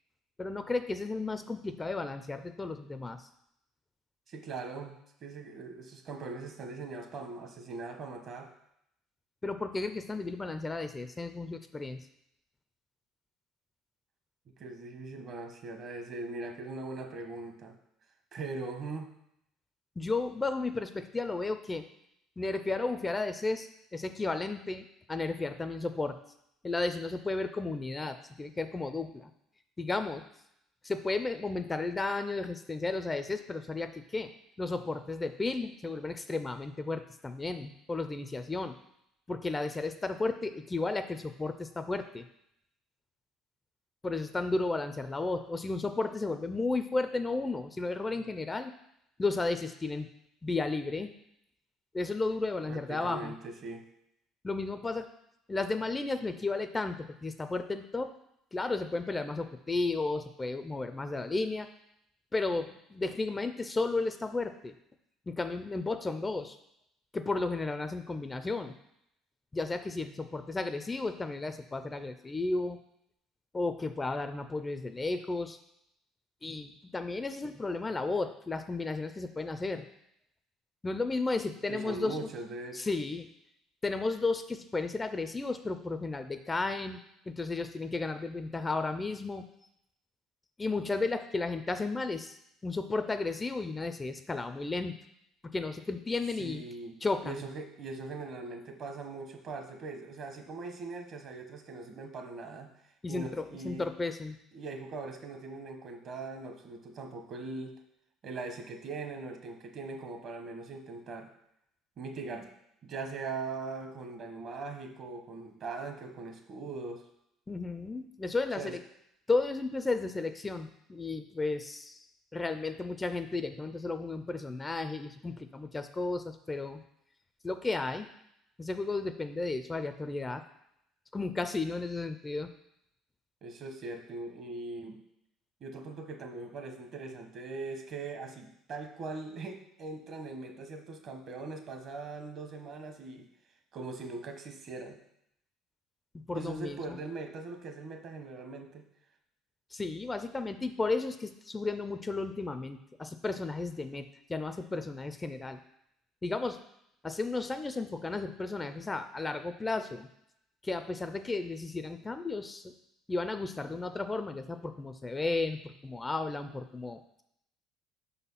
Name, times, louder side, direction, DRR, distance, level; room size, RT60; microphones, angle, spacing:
voice 1, 0.4-3.3 9.4-12.1 20.0-21.8 22.4-26.2 26.6-29.3 29.8-30.2 30.8-34.3 34.6-38.8 39.3-42.2 44.0-48.7 49.2-50.1 50.4-51.1 51.9-53.3 54.4-55.1 55.5-58.1 58.5-61.7 62.3-64.7 65.3-66.6 67.1-68.8 69.5-72.8 73.5-75.6 76.4-79.9 80.8-82.3 82.7-83.3 83.8-89.5 90.6-92.4 92.6-94.9 95.4-96.6 97.0-97.4 103.0-104.4 117.5-118.8 119.3-122.0 122.3-126.8 127.4-128.1 128.6-130.4 131.1-132.5 146.3-147.0 149.7-155.6 156.2-156.6 157.0-160.1 160.6-162.7 163.1-167.2, left 3 dB, 20° left, 9 dB, 0.4 m, -33 dB
voice 2, 4.3-4.9 5.2-8.5 14.6-17.7 18.3-19.1 52.7-53.9 81.7-82.9 96.4-97.0 97.2-102.7 103.1-103.9 104.5-107.8 108.2-111.3 112.0-112.5 112.8-117.0 118.6-118.8 133.4-135.0 135.6-143.3 143.7-145.0 146.3-148.8, right 3 dB, 50° right, 4 dB, 1.0 m, -41 dB
5.4 x 4.2 x 5.6 m, 0.77 s
cardioid pair, 105°, 0 cm